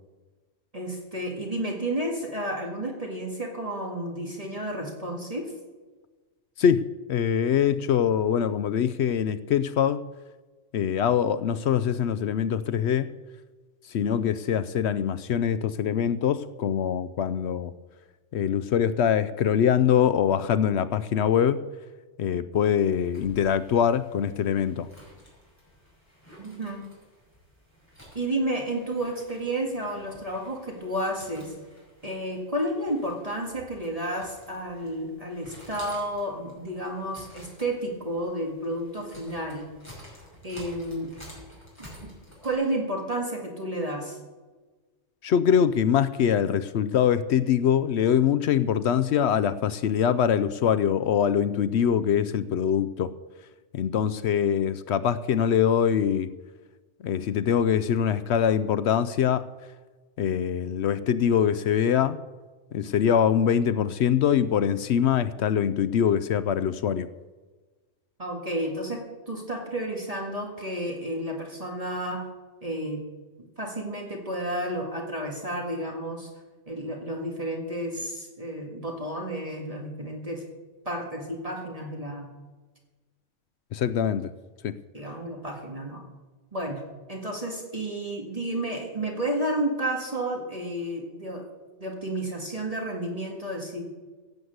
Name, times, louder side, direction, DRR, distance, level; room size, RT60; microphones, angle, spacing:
voice 1, 0.7-5.5 26.4-26.9 28.1-31.5 32.0-39.7 40.4-41.1 41.8-42.1 42.4-44.2 68.2-72.3 72.6-73.0 73.6-76.3 76.7-80.4 80.9-82.3 84.9-86.0 86.5-86.8 87.1-91.5 91.8-93.9, right 1 dB, 30° right, 0 dB, 2.0 m, -31 dB
voice 2, 6.6-10.0 10.7-13.1 13.9-17.7 18.3-21.6 22.2-24.9 45.2-53.1 53.7-56.3 57.0-59.5 60.2-62.2 62.7-67.1 83.7-84.3 84.6-84.8, left 8 dB, 70° left, 14 dB, 0.8 m, -23 dB
sound 1, 22.6-42.5, equal, 15° left, 5.8 m, -51 dB
16.0 x 7.9 x 8.0 m, 1.3 s
omnidirectional pair, 1.2 m